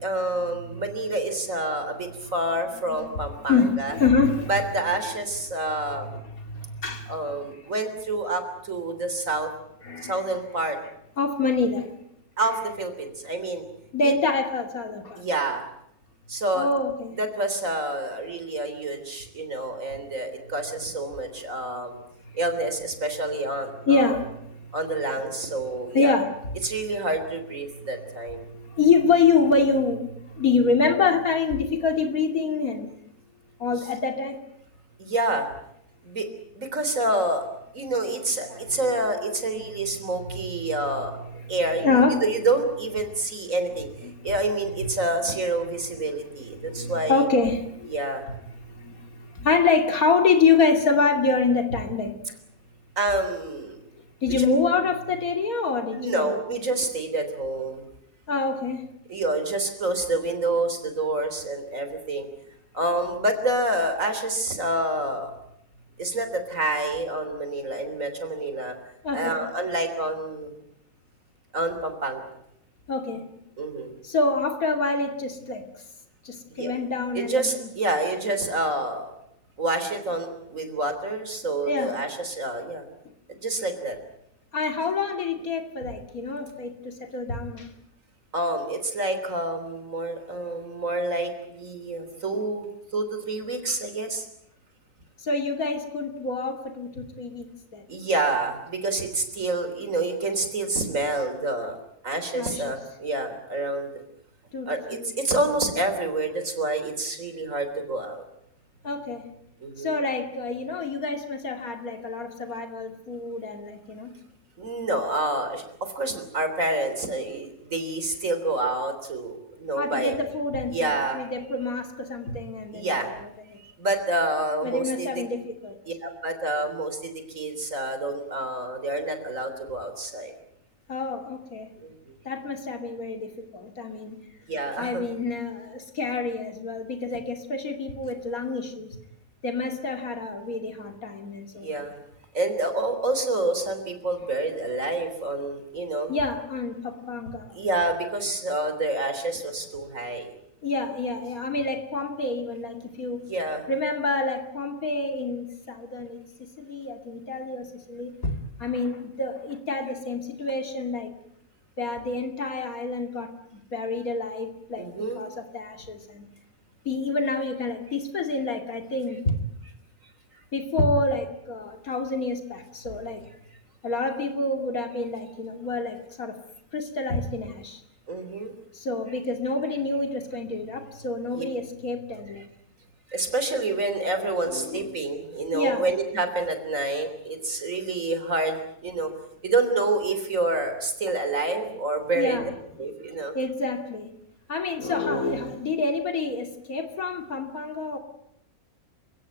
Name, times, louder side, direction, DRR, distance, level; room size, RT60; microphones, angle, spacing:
voice 1, 0.0-4.0 4.5-6.1 7.1-9.5 10.1-10.8 12.4-13.6 14.0-14.1 15.2-15.7 16.3-16.7 17.2-22.0 22.3-24.2 24.7-26.1 26.6-28.5 35.0-35.5 36.0-36.3 36.6-37.5 37.7-41.2 41.5-43.9 44.2-47.2 47.9-48.3 53.0-53.8 54.4-54.5 55.9-57.9 59.1-62.3 62.7-65.4 66.0-68.8 69.1-70.5 71.5-72.3 73.6-74.0 76.5-76.7 77.1-79.1 79.6-82.8 83.4-84.0 88.3-94.3 97.9-101.8 102.0-103.9 104.7-108.2 109.6-110.0 114.6-120.1 120.7-121.3 122.7-123.1 123.6-125.2 125.9-130.3 131.8-132.1 134.5-135.1 141.5-142.0 142.3-146.1 147.5-150.3 153.3-153.7 164.8-165.2 178.1-178.5 181.3-181.5 183.1-189.1 189.4-192.4 192.8-193.3, right 2 dB, 60° right, 8 dB, 3.9 m, -28 dB
voice 2, 3.5-4.5 6.3-7.1 9.8-10.2 11.2-11.9 13.9-15.2 16.5-17.2 19.9-20.0 22.3-22.4 23.9-24.3 25.9-26.5 27.7-27.8 28.4-32.9 33.6-34.4 38.7-38.8 41.8-42.2 44.0-44.3 46.1-46.2 46.6-47.9 48.6-52.2 54.2-56.3 58.3-58.9 69.0-69.4 72.9-73.3 74.0-75.7 76.2-77.7 81.7-81.9 84.5-87.7 93.7-93.8 95.2-97.5 97.7-97.8 102.3-102.6 104.5-105.1 108.8-109.3 109.8-114.1 119.8-123.3 124.6-125.8 130.9-131.7 132.2-134.3 134.8-139.0 139.4-141.9 146.1-147.6 150.6-153.3 153.7-156.2 156.6-161.1 161.8-164.9 165.2-166.3 166.8-169.4 170.5-173.2 173.8-176.4 176.7-177.8 178.7-182.5 184.5-184.9 185.5-185.9 192.1-192.5 193.3-194.1 194.5-198.0, left 4 dB, 70° left, 6 dB, 2.9 m, -26 dB
28.0 x 16.5 x 9.3 m, 0.77 s
omnidirectional pair, 1.6 m